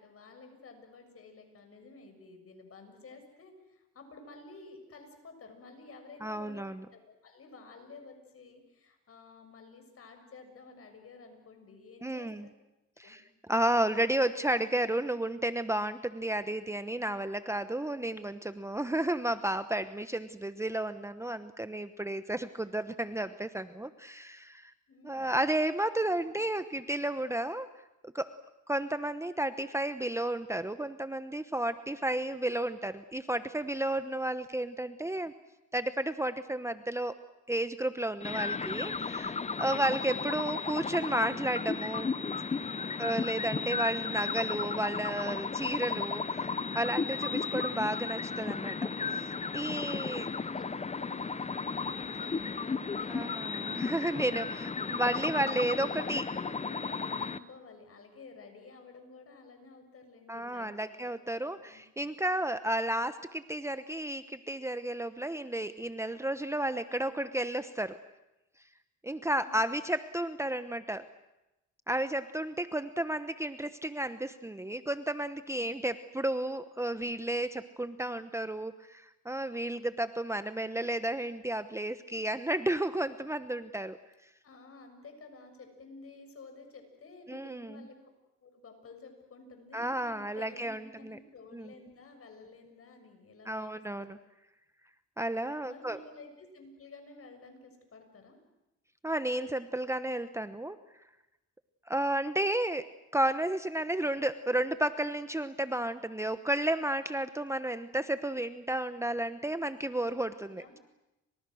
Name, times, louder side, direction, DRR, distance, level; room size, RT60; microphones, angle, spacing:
voice 1, 0.0-6.7 6.9-12.5 13.0-13.2 24.9-25.4 26.3-26.4 49.6-53.6 55.6-61.4 61.7-62.1 69.3-69.6 75.6-75.8 84.4-88.0 88.4-94.1 95.6-98.4 110.4-110.8, left 3 dB, 50° left, 6 dB, 6.8 m, -52 dB
voice 2, 6.2-6.8 12.0-12.5 13.0-24.7 25.0-27.7 28.1-28.3 28.7-35.3 35.7-37.1 37.5-42.1 43.0-50.3 53.1-56.2 60.3-68.0 69.0-71.1 71.9-84.0 87.3-87.9 89.7-91.2 91.5-91.7 93.5-94.2 95.2-96.0 99.0-100.8 101.9-110.6, right 1 dB, 10° right, 11 dB, 1.0 m, -32 dB
sound 1, 38.2-57.4, left 4 dB, 20° left, 0.9 m, -34 dB
30.0 x 26.0 x 6.4 m, 0.93 s
cardioid pair, 90°, 30 cm